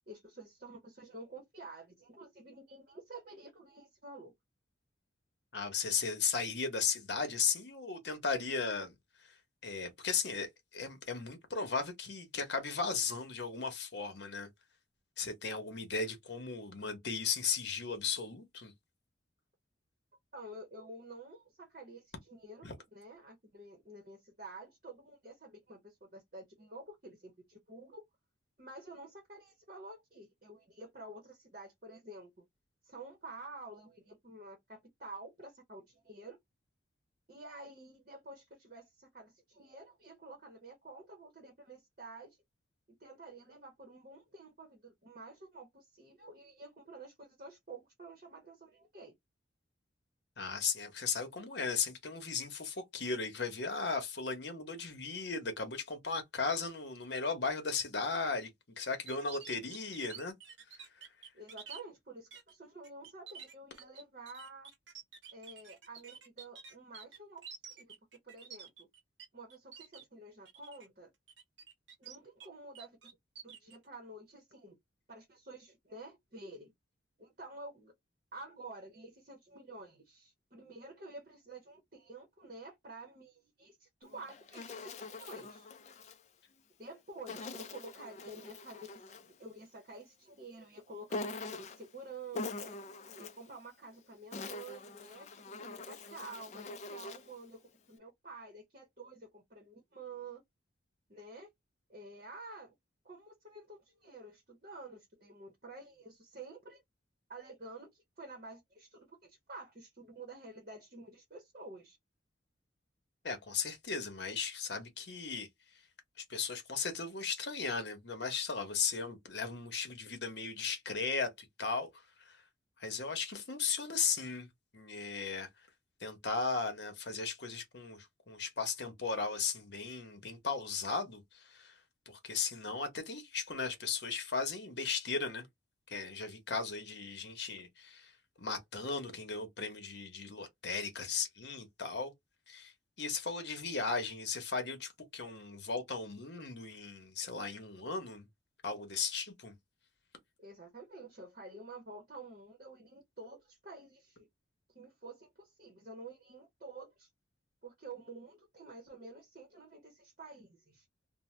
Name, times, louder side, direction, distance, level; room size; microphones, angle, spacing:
voice 1, 0.1-4.3 20.3-28.0 28.6-32.5 32.8-36.4 37.3-42.4 43.0-49.1 59.6-59.8 61.3-64.7 65.3-67.9 68.2-68.9 69.3-71.1 72.0-73.0 73.4-74.8 75.1-76.7 77.2-77.9 78.3-85.7 86.8-89.0 89.4-92.8 93.2-97.6 97.9-100.4 101.1-101.5 101.9-102.7 103.0-106.8 107.3-112.0 150.4-154.3 154.7-157.1 157.6-160.9, right 2 dB, 45° right, 0.8 m, -50 dB
voice 2, 5.5-8.9 9.2-9.3 9.6-14.5 15.2-18.7 22.6-22.7 50.4-58.5 58.8-60.3 113.2-115.5 116.3-122.4 122.8-124.5 124.7-125.5 126.0-131.8 132.1-135.5 135.9-138.1 138.4-142.1 142.5-142.7 143.0-148.2 148.6-149.5, left 5 dB, 60° left, 0.9 m, -36 dB
sound 1, 58.8-61.8 62.3-62.5 62.8-69.2 69.5-70.0 70.4-70.9 71.3-72.5 72.7-73.8, right 6 dB, 75° right, 0.8 m, -50 dB
Insect, 84.0-86.2 87.3-89.3 91.1-91.9 92.3-93.5 94.1-97.4, left 3 dB, 35° left, 0.3 m, -44 dB
2.6 x 2.1 x 3.2 m
head